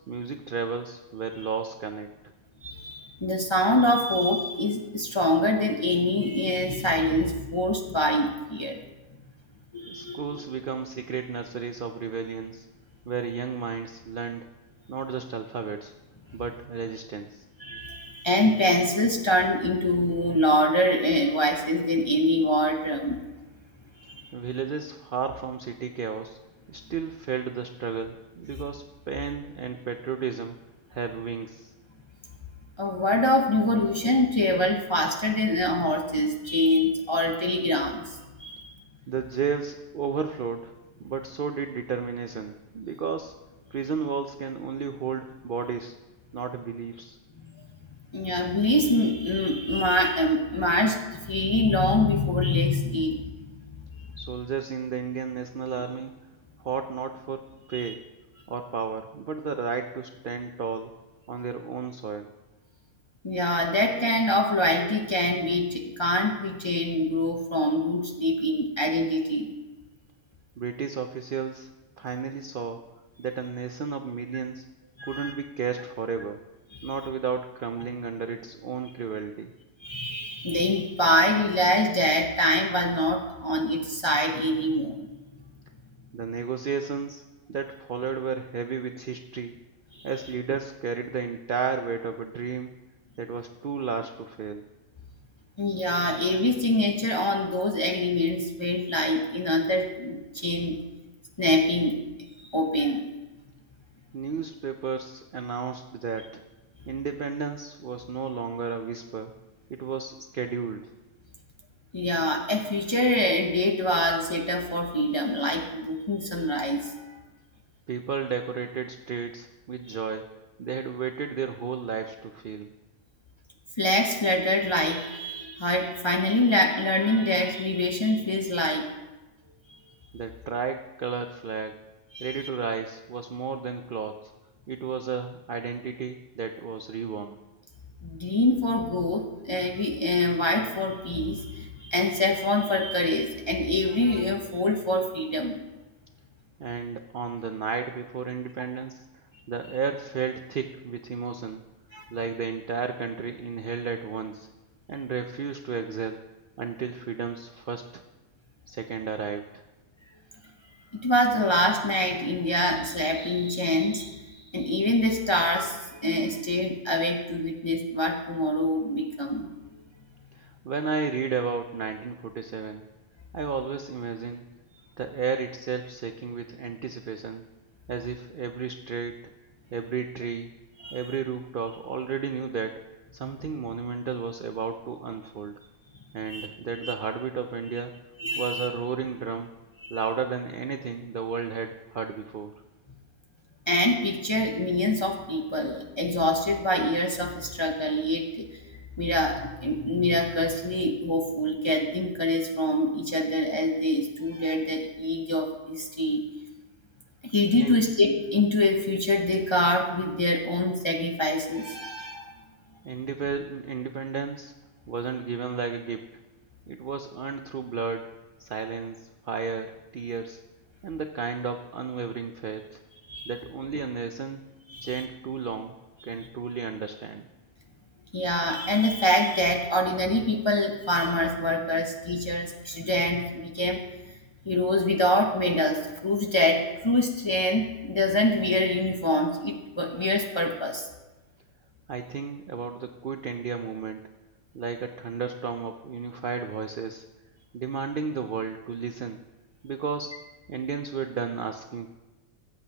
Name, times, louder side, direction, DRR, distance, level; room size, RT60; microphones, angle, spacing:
voice 1, 0.1-2.1 9.9-12.7 13.1-14.5 14.9-15.9 16.3-17.4 24.3-26.4 26.7-30.6 30.9-31.7 39.1-40.7 41.0-43.4 43.7-45.9 46.3-47.2 54.2-56.1 56.6-58.0 58.5-60.9 61.3-62.3 70.6-71.7 72.0-72.9 73.2-74.6 75.1-76.4 76.8-79.5 86.1-87.2 87.5-89.6 90.0-92.7 93.2-94.6 104.1-106.4 106.9-109.3 109.7-110.9 117.9-120.3 120.6-122.7 130.1-131.8 132.2-134.3 134.7-137.4 146.6-149.0 149.5-151.6 152.1-154.5 154.9-156.2 156.6-158.0 158.7-159.6 170.3-172.9 173.3-174.4 175.0-177.4 177.9-179.1 179.7-180.5 180.9-182.8 183.1-185.5 186.1-187.9 188.4-189.5 189.9-192.5 207.6-207.8 212.8-214.5 214.9-216.0 216.7-218.1 218.4-220.4 220.8-222.8 223.3-224.4 224.8-225.8 226.0-227.3 241.9-244.0 244.5-247.0 247.5-249.2 249.6-250.2 250.5-251.9, right 6 dB, 80° right, 7 dB, 0.4 m, -33 dB
voice 2, 2.6-8.8 9.7-10.4 17.6-23.2 24.0-24.3 32.8-38.7 47.4-47.6 48.1-53.3 57.7-57.9 63.2-69.5 75.0-75.3 76.7-76.9 79.8-85.1 89.9-90.1 95.6-100.8 101.4-102.0 102.5-103.1 111.9-117.2 119.9-120.0 123.8-128.9 132.1-132.5 138.0-145.6 151.9-152.1 160.9-164.2 164.5-169.5 180.8-181.0 186.3-186.5 186.8-186.9 188.2-188.7 189.8-190.0 193.7-198.5 199.0-206.2 207.2-212.3 223.1-223.3 224.7-225.0 228.1-233.8 234.5-240.9, left 1 dB, 30° left, 1 dB, 0.6 m, -25 dB
19.5 x 8.3 x 2.8 m, 1.1 s
omnidirectional pair, 1.5 m